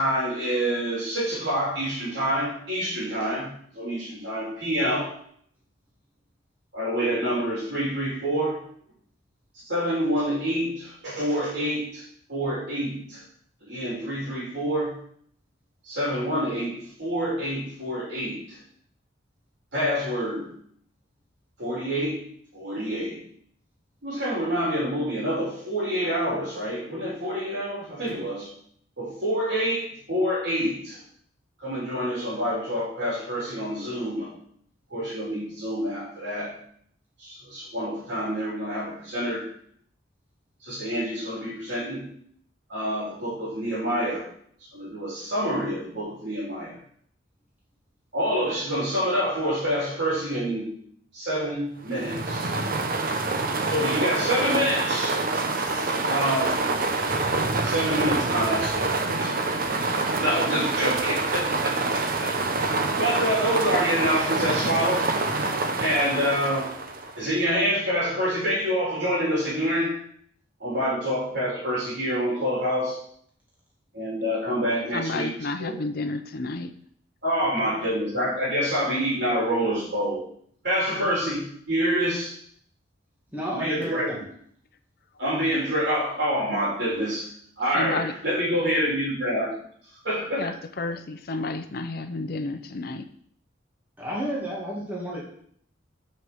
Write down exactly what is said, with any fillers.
Time is six o'clock Eastern Time, Eastern Time, so Eastern Time, P M By the way, that number is three three four, seven one eight, four eight four eight. Again, three three four, seven one eight, four eight four eight. Password, forty-eight forty-eight. It was kind of remind me of the movie, Another forty-eight hours, right? Wasn't that forty-eight hours? I think it was. But four eight four eight. Come and join us on Bible Talk with Pastor Percy on Zoom. Of course, you're going to need the Zoom app for that. So it's a wonderful time there. We're going to have a presenter. Sister Angie's going to be presenting uh, the book of Nehemiah. She's going to do a summary of the book of Nehemiah. All of it. She's going to sum it up for us, Pastor Percy, in seven minutes. So you got seven minutes. Um, seven minutes time. No, just joking. Well, those are the announcements as follow. And uh, it's in your hands, Pastor Percy. Thank you all for joining us again on Bible Talk with Pastor Percy here on Clubhouse. And uh, come back next week. I might not having dinner tonight. Oh my goodness. I, I guess I'll be eating out of Roller's bowl. Pastor Percy, you hear this? No, I'm being threatened. I'm being threatened. Oh, oh my goodness. All right, somebody, let me go ahead and do that. Pastor Percy, somebody's not having dinner tonight. I heard that. I just didn't want to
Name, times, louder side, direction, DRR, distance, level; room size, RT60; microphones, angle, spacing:
voice 1, 0.0-5.2 6.7-8.6 9.6-13.2 13.6-15.0 15.8-18.6 19.7-20.5 21.6-22.3 22.5-23.2 24.0-28.5 29.0-31.0 31.6-34.3 34.9-36.5 37.2-39.5 40.6-42.1 42.7-44.3 44.7-46.8 48.1-50.8 51.1-52.5 53.7-56.6 57.6-62.4 63.0-65.1 65.8-66.8 67.2-70.0 70.6-73.1 73.9-75.3 75.6-75.8 77.2-80.2 80.6-82.4 83.5-84.2 85.2-87.3 87.6-89.5 90.0-90.5, equal, 65° right, -8 dB, 3.7 m, -27 dB
sound 1, 51.9-67.3, right 3 dB, 50° right, 0.8 m, -26 dB
voice 2, 74.9-76.7 87.7-88.1 90.4-93.1, left 2 dB, 50° left, 7 dB, 0.6 m, -31 dB
voice 3, 83.3-84.2 94.0-95.3, equal, 10° right, -6 dB, 2.2 m, -31 dB
5.8 x 5.6 x 6.3 m, 0.63 s
head